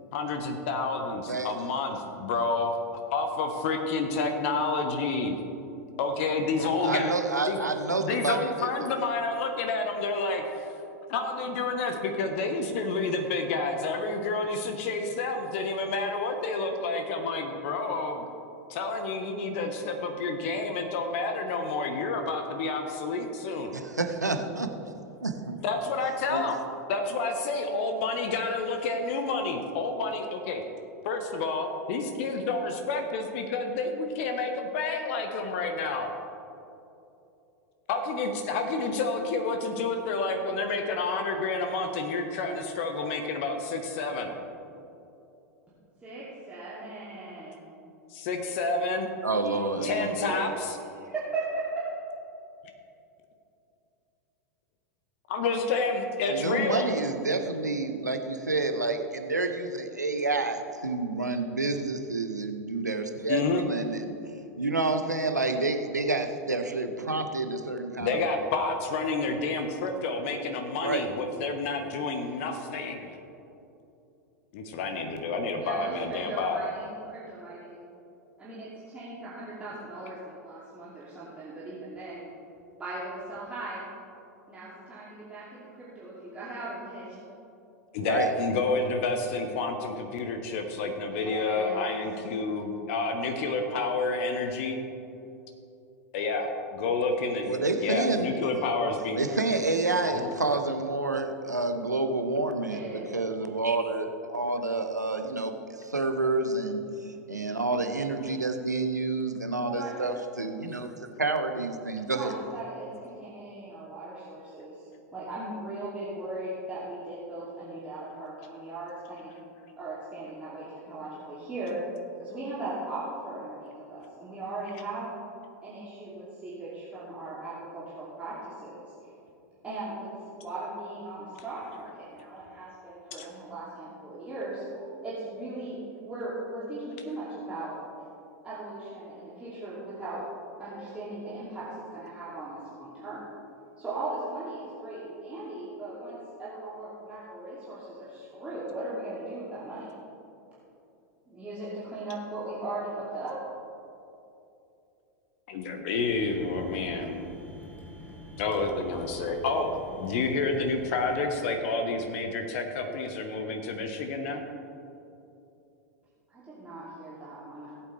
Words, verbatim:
Hundreds of thousands right. a month, bro, off of freaking technology. Okay, these old I guys, know, I, I know these old friends of mine are looking at them, they're like, how are they doing this? Because they used to be the big guys. Every girl used to chase them. Didn't even matter what they looked like. I'm like, bro, telling you, you need to step up your game. It don't matter no more. You're about to be obsolete soon. That's what I tell them. That's what I say. Old money got to look at new money. Old money, okay. First of all, these kids don't respect us because they, we can't make a bang like them right now. How can you how can you tell a kid what to do with their life when they're making a hundred grand a month and you're trying to struggle making about six, seven? Six, seven. Six, seven. Oh, Lord. Ten tops. I'm just saying, it's real. Money is definitely, like you said, like, and they're using A I to run businesses and do their scheduling mm-hmm. and, you know what I'm saying? Like, they, they got, they're prompted a certain kind They of got bots running their damn crypto, making them money, right. with them not doing nothing. That's what I need to do. I need to buy me a damn bot. I mean, it's tanked one hundred thousand dollars in the last month or something, but even then, buy low, sell high. Now's the time to get back into crypto if you got out of it. That can go and invest in quantum computer chips like NVIDIA, I N Q, uh, nuclear power energy. Yeah, go look in the, well, they yeah, saying, nuclear power is being... They're saying A I is causing more uh, global warming because of all the, all the uh, you know, servers and, and all the energy that's being used and all that stuff to, you know, to power these things. Go ahead. Like, I'm real big worried that we did build a new data park, and we are expanding, are expanding that way technologically here, because we have that aquifer underneath of us, and we already have an issue with seepage from our agricultural practices. And with water being on the stock market now, and has been for the last handful of years, it's really, we're, we're thinking too much about evolution in the future without understanding the impacts it's going to have on us long term. So all this money is great and dandy, but once ever all our natural resources are screwed, what are we going to do with that money? Use it to clean up what we've already fucked up? Oh, man. Oh, what was I going to say? Oh, do you hear the new projects? Like all these major tech companies are moving to Michigan now? I did not hear that one.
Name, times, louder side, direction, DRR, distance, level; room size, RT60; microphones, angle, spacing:
voice 1, 0.1-5.4 6.0-7.1 7.4-7.6 8.0-10.7 11.1-18.2 18.7-23.7 25.6-26.6 26.9-30.6 31.0-36.1 37.9-44.3 48.1-49.1 49.8-50.5 55.3-56.9 63.3-63.6 68.0-73.2 74.5-76.6 87.9-94.8 96.1-99.2 100.0-100.3 133.2-133.3 155.5-157.3 158.4-164.4, left 3 dB, 50° left, 6 dB, 1.1 m, -29 dB
voice 2, 6.6-8.9 23.7-24.7 25.2-25.6 26.3-26.5 49.2-50.5 56.3-64.2 64.6-68.3 70.8-71.1 88.0-88.3 97.4-98.4 99.1-105.5 105.8-112.3, right 3 dB, 85° right, 6 dB, 0.8 m, -29 dB
voice 3, 46.0-47.6 49.4-50.4 50.9-51.9 75.6-77.8 78.4-82.2 82.8-83.8 84.5-87.2 91.0-92.0 102.7-103.1 109.5-110.1 112.0-119.4 119.8-121.8 122.2-125.1 125.6-128.8 129.6-130.1 130.4-135.8 136.0-137.8 138.4-140.3 140.6-143.3 143.8-149.9 151.3-153.4 166.3-167.7, right 2 dB, 15° right, -10 dB, 2.7 m, -38 dB
sound 1, 156.0-161.2, left 1 dB, 20° left, 2.0 m, -47 dB
19.0 x 8.3 x 3.3 m, 2.8 s
figure-of-eight pair, 90°, 9 cm